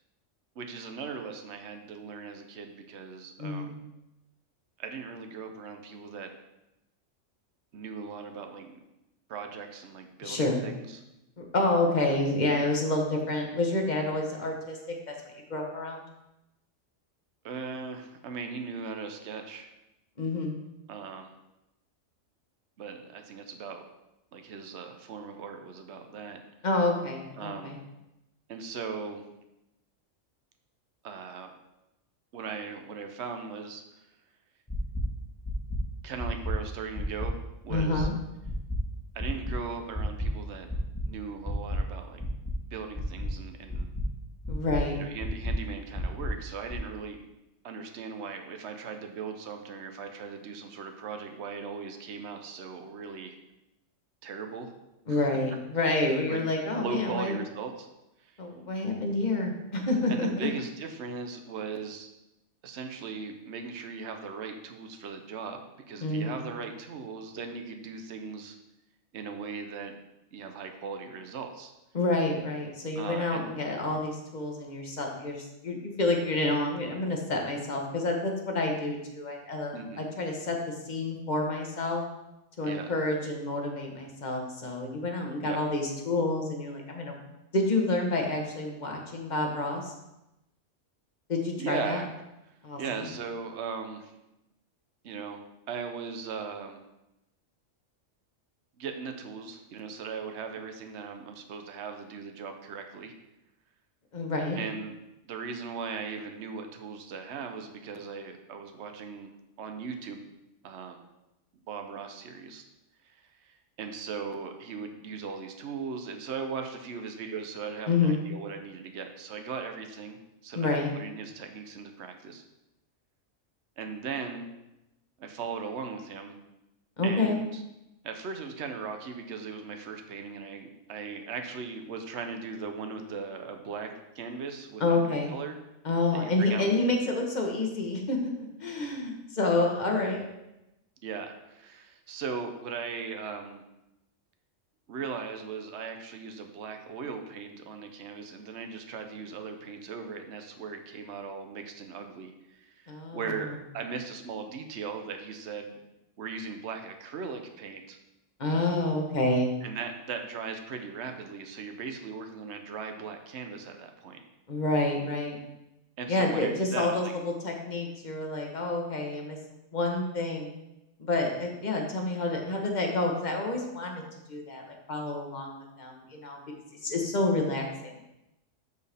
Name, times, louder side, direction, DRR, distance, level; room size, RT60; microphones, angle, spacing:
voice 1, 0.6-3.8 4.8-6.3 7.7-8.8 9.3-11.0 17.4-19.7 20.9-21.4 22.8-23.9 24.3-26.4 27.4-27.7 28.5-29.2 31.0-31.5 32.3-33.8 36.0-37.4 37.6-38.1 39.1-40.7 41.1-42.3 42.7-43.9 44.9-47.2 47.6-53.4 54.2-54.7 55.1-55.2 56.3-56.4 56.8-57.9 58.2-58.4 60.1-62.1 62.6-68.6 69.1-70.0 70.3-71.7 72.9-73.5 79.7-80.1 82.6-82.9 85.4-85.6 91.6-92.1 92.7-94.1 95.0-96.8 98.8-103.1 104.6-105.0 105.2-110.3 110.6-111.0 111.7-112.6 113.0-122.4 123.8-124.5 125.2-126.4 127.0-127.6 128.0-135.6 136.1-136.8 141.0-143.6 144.9-155.8 156.2-158.0 159.6-164.2 166.0-167.1, right 5 dB, 65° right, 5 dB, 1.1 m, -38 dB
voice 2, 3.4-3.7 10.2-10.7 11.4-15.1 15.5-16.0 20.2-20.6 26.6-27.8 37.7-38.1 44.5-45.0 55.1-57.3 58.4-60.5 66.0-66.4 71.9-82.0 82.6-87.2 87.5-89.9 91.3-92.0 92.6-93.1 104.1-104.6 117.9-118.2 120.5-120.9 127.0-127.4 134.8-135.3 135.8-138.3 138.6-140.3 152.9-153.5 158.4-159.5 164.5-165.4 166.1-169.4 169.7-170.5 171.0-174.6 174.9-176.4 176.8-178.0, left 2 dB, 35° left, 1 dB, 1.3 m, -29 dB
sound 1, 34.7-35.0 35.4-35.8 36.2-36.5 36.9-37.3 37.7-38.0 38.4-38.8 39.2-39.5 39.9-40.3 40.7-41.0 41.4-41.8 42.2-42.5 42.9-43.3 43.7-44.0 44.4-44.8 45.2-45.5 45.9-46.3 46.7-46.8, left 2 dB, 15° left, 1.4 m, -34 dB
13.0 x 4.5 x 3.4 m, 0.91 s
omnidirectional pair, 1.3 m